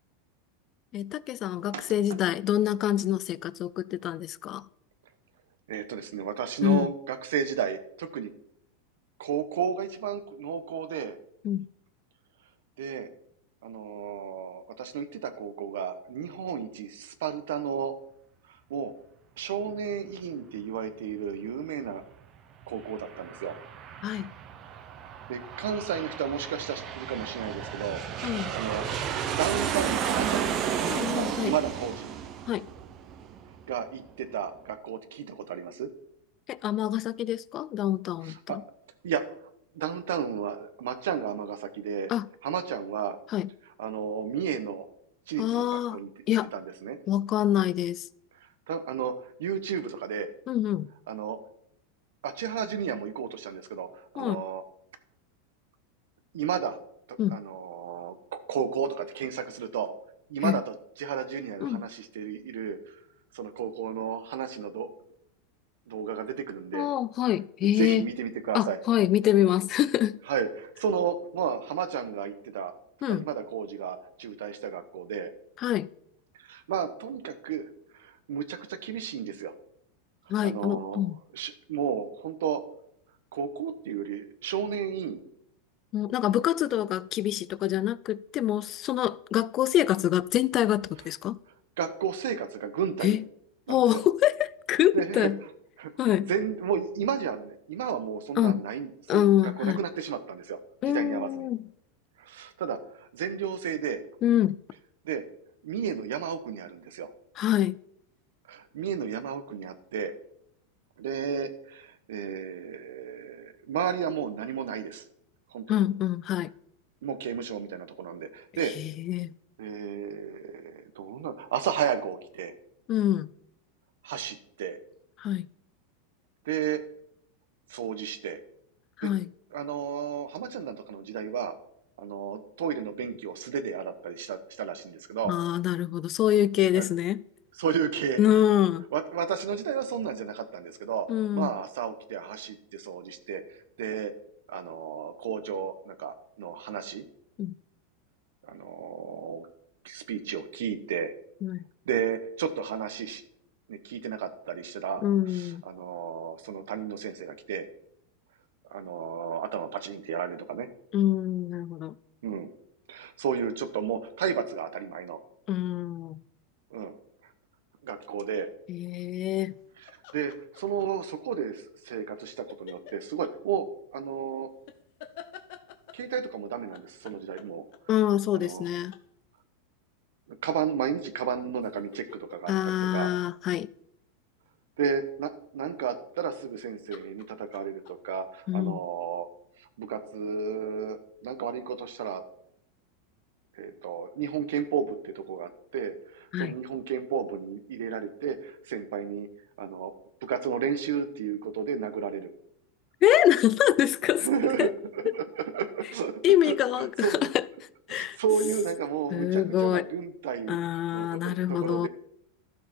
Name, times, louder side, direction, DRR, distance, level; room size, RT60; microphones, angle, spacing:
voice 1, 0.9-4.6 6.6-6.9 11.4-11.7 24.0-24.3 28.2-28.5 30.9-31.6 32.5-32.7 36.5-38.6 42.1-42.3 43.3-43.5 45.4-46.0 46.3-46.5 47.1-48.0 50.5-50.9 54.2-54.4 57.2-57.4 60.4-60.6 61.6-61.9 66.7-68.1 68.5-70.2 73.0-73.3 75.6-75.9 80.3-81.2 85.9-91.4 93.0-93.2 93.7-95.4 96.0-96.3 98.4-98.6 99.1-99.8 100.8-101.7 104.2-104.6 107.4-107.8 115.7-116.5 118.8-119.3 122.9-123.3 125.2-125.5 129.0-129.3 135.2-137.2 138.2-138.8 141.1-141.5 147.4-147.6 151.4-151.6 155.0-155.6 160.9-161.9 165.5-166.2 168.7-169.5 177.9-178.9 182.5-183.7 188.5-188.8 196.3-196.6 203.0-204.3 204.6-204.7 205.1-205.2 206.2-207.2 207.9-208.2 209.1-209.8 210.5-211.9, left 12 dB, 30° left, 18 dB, 0.3 m, -26 dB
voice 2, 5.7-8.3 9.2-11.2 12.8-13.1 13.6-18.0 18.5-18.9 19.4-22.0 22.7-23.5 25.3-28.8 29.3-30.5 31.1-32.1 33.7-35.9 38.2-38.6 39.0-39.2 39.7-42.1 42.4-43.2 43.8-44.8 45.3-46.1 46.5-47.0 48.7-50.3 51.1-51.4 52.2-54.6 56.3-56.8 57.1-59.9 60.3-63.0 63.3-64.9 65.9-66.9 67.6-68.8 70.3-72.7 73.1-75.3 76.3-77.7 77.9-79.5 80.4-81.0 81.3-82.6 83.3-85.3 91.8-93.2 93.7-94.0 94.9-95.3 95.8-100.6 100.9-101.5 102.2-104.0 105.0-105.2 105.6-107.1 108.5-110.1 111.0-115.0 115.5-115.8 117.0-118.7 119.6-122.5 124.0-124.8 126.4-126.8 127.7-128.4 129.0-129.1 129.5-131.5 132.0-135.3 136.7-136.8 137.6-138.4 138.9-141.1 141.3-144.1 144.5-147.0 148.4-149.5 149.8-151.1 151.9-153.2 153.7-155.0 155.3-157.6 158.7-160.7 162.2-162.5 162.9-165.2 166.7-166.9 167.8-168.5 169.8-173.7 173.9-174.5 175.9-177.6 178.3-178.6 180.3-183.1 184.8-189.3 189.6-192.2 193.5-199.3 199.6-199.9 200.2-202.3 204.2-204.7 205.1-207.3 207.9-210.6 210.9-211.9, right 8 dB, 80° right, 12 dB, 1.0 m, -32 dB
Aircraft, 22.6-33.8, right 8 dB, 35° right, 0.8 m, -33 dB
sound 1, 169.9-171.1 172.5-173.4 174.7-176.1 176.7-178.1 178.4-179.4 181.1-183.8 186.2-186.6 186.9-188.0, left 10 dB, 60° left, 0.9 m, -48 dB
12.5 x 6.7 x 4.4 m, 0.72 s
supercardioid pair, 150°, 0 cm